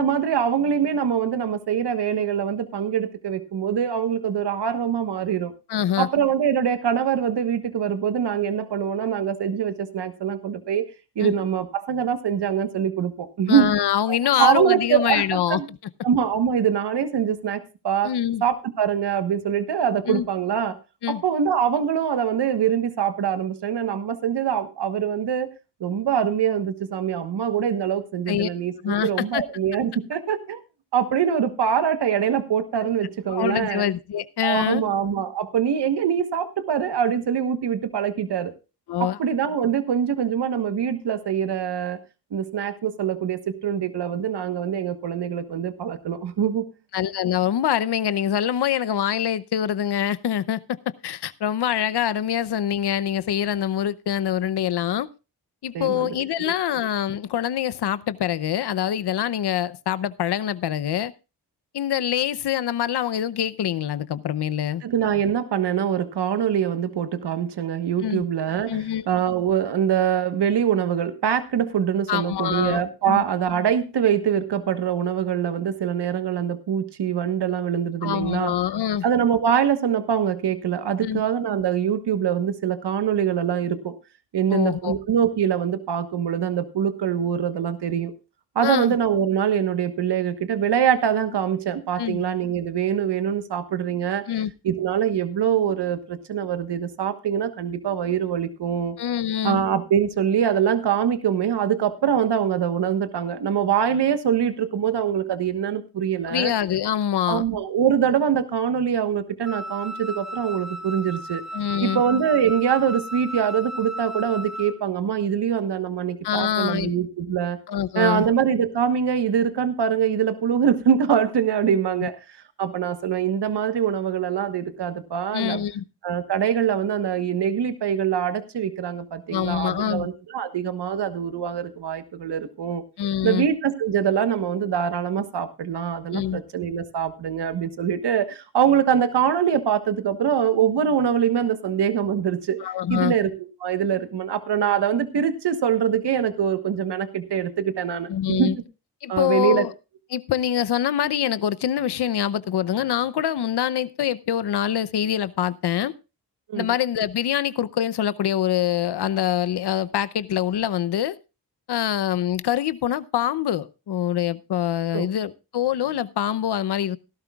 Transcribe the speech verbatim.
மாதிரி அவங்களையுமே நம்ம வந்து நம்ம செய்ற வேலைகள்ல வந்து பங்கெடுத்துக்க வைக்கும்போது, அவங்களுக்கு அது ஒரு ஆர்வமா மாறிரும். ஆஹா. அப்புறம் வந்து என்னுடைய கணவர் வந்து வீட்டுக்கு வரும்போது, நாங்க என்ன பண்ணுவோம்னா, நாங்க செஞ்சு வச்ச ஸ்நாக்ஸ் எல்லாம் கொண்டு போய், இது ம். நம்ம பசங்க தான் செஞ்சாங்கன்னு சொல்லிக் குடுப்போம். ஆ அவங்க இன்னும் ஆர்வம் அவங்களுக்கு அதிகமாயிடும். ஆமா, ஆமா. இது நானே செஞ்ச ஸ்நாக்ஸ்ப்பா. ம். சாப்பிட்டு பாருங்க அப்படின்னு சொல்லிட்டு அத ம். குடுப்பாங்களா, ம். அப்போ வந்து அவங்களும் அத வந்து விரும்பி சாப்பிட ஆரம்பிச்சுட்டாங்க. ஏன்னா நம்ம செஞ்சது அவ் அவரு வந்து ரொம்ப அருமையா இருந்துச்சு சாமி. அம்மா கூட இந்த அளவுக்கு ஐயோ! செஞ்சதில்ல. நீ ஆ. செஞ்சது ரொம்ப அருமையா இருக்கு. அப்படின்னு ஒரு பாராட்ட இடையில போட்டாருன்னு வச்சுக்கோங்களேன். முடிஞ்சு வச்சு. ஆ. ஆமா, ஆமா. அப்ப நீ எங்க நீ சாப்பிட்டு பாரு அப்படின்னு சொல்லி ஊட்டி விட்டு பழக்கிட்டாரு. ஓ! அப்படிதான் வந்து கொஞ்சம் கொஞ்சமா நம்ம வீட்ல செய்ற இந்த ஸ்நாக்ஸ்ன்னு சொல்லக்கூடிய சிற்றுண்டிகள வந்து நாங்க வந்து எங்க குழந்தைகளுக்கு வந்து பழக்கணும். நல்ல நான் ரொம்ப அருமைங்க. நீங்க சொல்லும்போது எனக்கு வாயில எச்சி ஊறுதுங்க. ரொம்ப அழகா அருமையா சொன்னீங்க. நீங்க செய்ற அந்த முறுக்கு, அந்த உருண்டையெல்லாம். இப்போ நன்றி. இதெல்லாம் குழந்தைங்க சாப்பிட்ட பிறகு, அதாவது இதெல்லாம் நீங்க சாப்பிட பழகுன பிறகு, இந்த லேஸு அந்த மாரிலாம் அவங்க எதுவும் கேட்கலீங்களா அதுக்கப்புறமேலு? அதுக்கு நான் என்ன பண்ணேன்னா, ஒரு காணொளிய வந்து போட்டு காமிச்சேங்க ம். YouTubeல. ம்ஹ்ம். ஆ ஒ அந்த வெளி உணவுகள், பேக்டு ஃபுட்டுன்னு ஆமா. சொல்லக்கூடிய பா ம். அத அடைத்து வைத்து விற்கப்படுற உணவுகள்ல வந்து சில நேரங்கள்ல அந்த பூச்சி, வண்டெல்லாம் விழுந்துருது இல்லைங்களா? ஆமா. ம். அத நம்ம வாயில சொன்னப்ப அவங்க கேட்கல. ம். அதுக்காக நான் அந்த YouTubeல வந்து சில காணொளிகள் எல்லாம் இருக்கும். எந்தெந்த ஓஹோ! நுண்ணோக்கியில வந்து பார்க்கும்பொழுது அந்த புழுக்கள் ஊர்றதெல்லாம் தெரியும். அத ஆ. வந்து நான் ஒரு நாள் என்னுடைய பிள்ளைகள் கிட்ட விளையாட்டா தான் காமிச்சேன். ம். "பார்த்தீங்களா, நீங்க இது வேணும் வேணும்னு சாப்பிடுறீங்க. ம். இதனால எவ்ளோ ஒரு பிரச்சனை வருது. இத சாப்பிட்டீங்கன்னா கண்டிப்பா வயிறு வலிக்கும்." ம். ஆ ம். அப்படின்னு சொல்லி அதெல்லாம் காமிக்கவுமே, அதுக்கப்புறம் வந்து அவங்க அத உணர்ந்துட்டாங்க. நம்ம வாயிலேயே சொல்லிட்டு இருக்கும்போது அவங்களுக்கு அது என்னன்னு புரியல. புரியாது. ஆமா. ஆமா. ஒரு தடவ அந்த காணொளிய அவங்க கிட்ட நான் காமிச்சதுக்கு அப்புறம் அவங்களுக்கு புரிஞ்சிருச்சு. இப்ப ம். வந்து எங்கேயாவது ஒரு ஸ்வீட் யாராவது குடுத்தா கூட வந்து கேட்பாங்க. அம்மா இதுலயும் அந்த நம்ம அன்னைக்கு ஆ. பார்த்தோம் நம்ம YouTubeல. அ ஆஹா. அந்த மாரி இத காமிங்க. இது இருக்கான்னு பாருங்க. இதுல புழு இருக்கான்னு காட்டுங்க அப்டிம்பாங்க. அப்ப நான் சொல்லுவேன், இந்த மாதிரி உணவுகள் எல்லாம் அது இருக்காதுப்பா. அந்த ம். அ கடைகள்ல வந்து அந்த நெகிழி பைகள்ல அடைச்சு விக்கிறாங்க பார்த்தீங்களா? ஆமா. ஆ. அதுல வந்து தான் அதிகமாக அது உருவாகறதுக்கு வாய்ப்புகள் இருக்கும். இந்த ம். வீட்ல செஞ்சதெல்லாம் நம்ம வந்து தாராளமா சாப்பிடலாம். அதெல்லாம் ம். பிரச்சனை இல்ல சாப்பிடுங்க அப்படின்னு சொல்லிட்டு, அவங்களுக்கு அந்த காணொளிய பார்த்ததுக்கு அப்புறம் ஒவ்வொரு உணவுலயுமே அந்த சந்தேகம் வந்துருச்சு. ஆஹா. இதுல இருக்குமா? இதுல இருக்குமான்னு. அப்புறம் நான் அத வந்து பிரிச்சு சொல்றதுக்கே எனக்கு ஒரு கொஞ்சம் மெனக்கெட்டு எடுத்துக்கிட்டேன் நானு. ம். அ இப்போ வெளியில இப்போ நீங்க சொன்ன மாரி எனக்கு ஒரு சின்ன விஷயம் ஞாபகத்துக்கு வருதுங்க. நான் கூட முந்தா நேத்தோ எப்பயோ ஒரு நாளு செய்தியில பார்த்தேன். இந்த ம். மாரி இந்த பிரியாணி குர்குரேன்னு சொல்லக்கூடிய ஒரு அந்த அ பாக்கெட்ல உள்ள வந்து அ கருகி போன பாம்பு உடைய ப ஓ! இது தோலோ இல்ல பாம்போ அது மாரி இருக்கு.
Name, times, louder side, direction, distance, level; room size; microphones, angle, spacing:
voice 1, 0.0-5.5 6.0-10.9 11.2-13.7 14.1-15.7 16.0-18.1 18.4-20.8 21.1-25.5 25.8-30.6 30.9-33.8 34.4-38.5 39.0-42.0 42.3-46.7 55.7-56.1 56.4-56.5 64.8-68.8 69.1-78.5 79.0-83.9 84.3-88.1 88.5-94.2 94.6-99.0 99.4-106.5 107.3-111.4 111.8-117.6 117.9-122.1 122.6-125.6 126.0-132.8 133.2-142.6 142.9-148.5 149.1-149.7 156.5-156.7 164.9-165.1, right 8 dB, 75° right, 1.3 m, -23 dB
voice 2, 5.7-6.1 11.2-11.3 13.5-15.8 18.0-18.4 20.1-20.3 21.0-21.2 28.3-28.5 28.8-29.4 32.8-32.9 33.3-34.8 38.9-39.2 46.9-50.8 51.0-55.1 55.6-61.1 61.7-64.8 68.0-68.2 68.7-69.1 72.1-73.2 78.0-79.0 81.0-81.2 84.5-84.9 88.6-89.0 92.0-92.2 94.3-94.5 99.0-99.6 106.3-107.4 111.5-112.0 116.2-116.9 117.7-118.3 122.0-122.1 125.3-125.8 129.3-130.1 133.0-133.5 136.1-136.4 142.6-143.1 148.1-148.6 149.0-149.7 150.1-155.9 156.5-161.2 161.7-167.0, left 10 dB, 75° left, 0.8 m, -24 dB
Wind instrument woodwind instrument, 109.4-114.8, equal, ahead, 1.1 m, -35 dB
17.0 x 12.0 x 2.4 m
cardioid pair, 50°, 41 cm